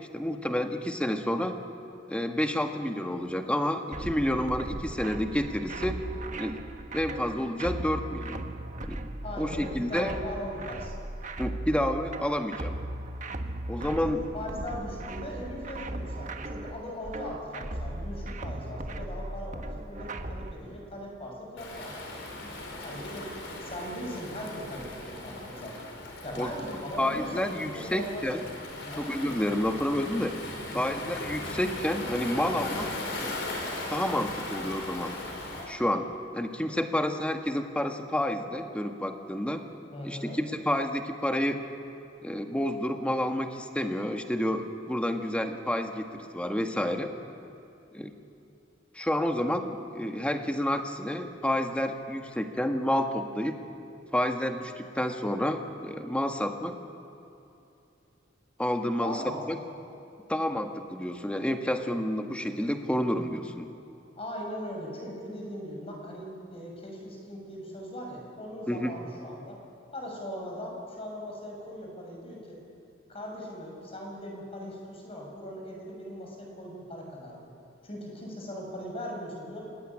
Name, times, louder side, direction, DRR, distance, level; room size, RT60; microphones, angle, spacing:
voice 1, 0.1-1.5 2.1-6.0 6.4-6.6 6.9-8.4 8.8-9.0 9.4-10.1 11.4-12.8 13.7-14.2 26.4-26.5 27.0-28.4 29.0-30.4 30.7-32.9 33.2-33.4 33.9-35.2 35.7-36.1 36.3-39.6 40.0-41.6 42.2-47.1 47.9-48.1 48.9-53.6 54.1-56.7 58.6-59.2 59.5-59.6 60.3-63.7 68.7-69.0, left 1 dB, 5° left, 5 dB, 1.6 m, -29 dB
sound 1, 3.9-20.5, right 1 dB, 40° right, 1.4 m, -37 dB
voice 2, 9.2-10.9 14.0-22.2 22.8-23.3 23.6-25.8 26.2-28.3 28.8-29.0 30.7-31.2 39.9-40.4 59.0-59.4 64.2-69.6 69.9-72.6 73.1-77.4 77.8-79.7, equal, 30° left, 0 dB, 6.7 m, -39 dB
Waves surf, 21.6-35.7, left 2 dB, 75° left, 4.9 m, -38 dB
27.5 x 18.5 x 9.9 m, 2.8 s
head